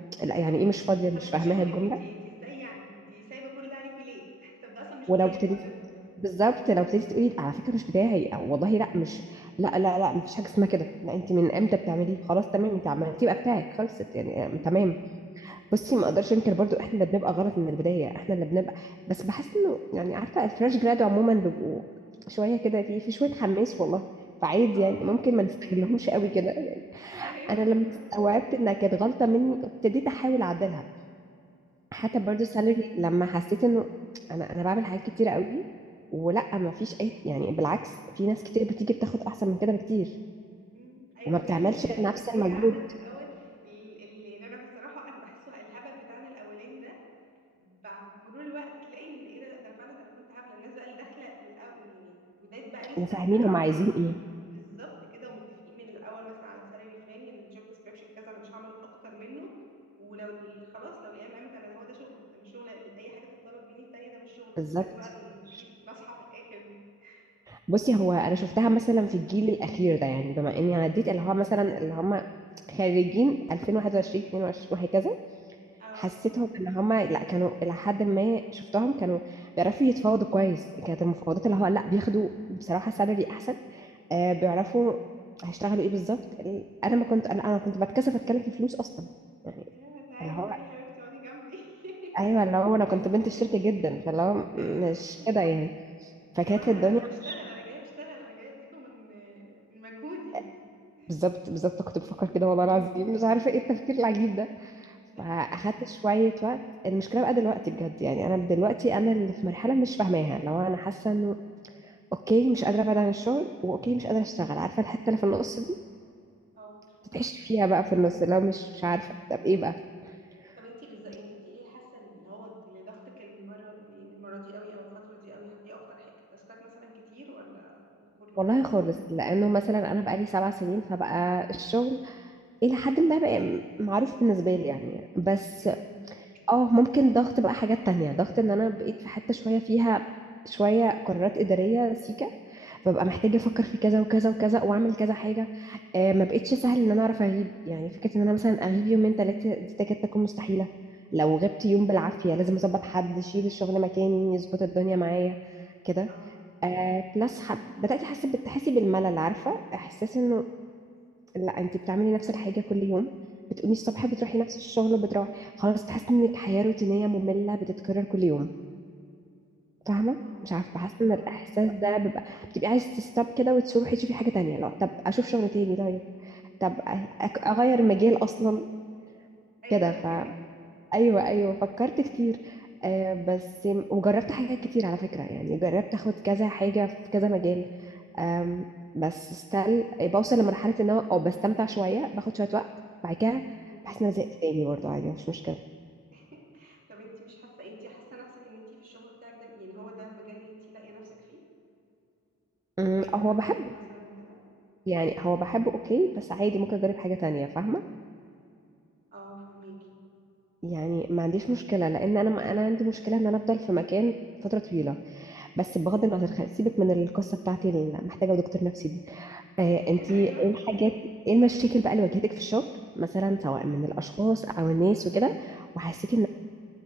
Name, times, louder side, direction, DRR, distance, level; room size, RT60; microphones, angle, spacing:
voice 1, 0.1-2.0 5.1-5.6 6.2-15.0 15.4-21.8 22.3-24.1 24.4-27.9 28.1-30.8 31.9-33.9 34.3-35.7 36.1-40.2 41.3-42.8 53.0-54.2 64.6-64.8 65.5-65.6 67.5-72.2 72.7-75.2 75.9-85.0 85.4-89.1 89.4-89.6 90.2-90.6 92.1-95.7 96.0-97.3 101.1-111.4 111.8-115.8 117.1-119.8 120.0-120.1 120.4-120.6 128.4-132.3 132.6-135.8 136.5-140.0 140.4-150.7 151.1-156.1 156.6-160.4 161.3-163.1 163.5-168.5 169.9-178.7 179.7-180.2 180.9-188.6 188.9-192.7 193.0-193.5 193.8-195.6 202.8-203.7 204.9-207.8 210.6-214.2 214.4-221.0 221.3-222.7 223.0-226.3, right 2 dB, 15° right, 9 dB, 0.3 m, -26 dB
voice 2, 1.1-5.8 9.0-9.2 14.4-14.8 16.4-16.5 24.7-25.1 25.6-25.9 27.1-28.0 28.4-28.5 31.9-32.3 40.7-47.0 47.5-59.5 60.0-67.3 75.8-76.2 84.3-84.6 89.6-92.3 92.9-93.4 93.8-93.9 94.5-95.3 96.3-100.5 101.0-101.2 102.1-102.4 105.1-105.7 116.6-117.1 117.5-117.6 120.6-128.9 135.6-135.9 151.3-151.6 156.1-156.5 163.8-164.0 170.2-171.3 176.8-177.1 179.6-180.3 193.6-193.9 196.1-201.4 203.0-204.4 209.1-210.0 219.7-220.8, right 1 dB, 40° right, -2 dB, 3.3 m, -45 dB
18.0 x 7.9 x 9.5 m, 2.5 s
head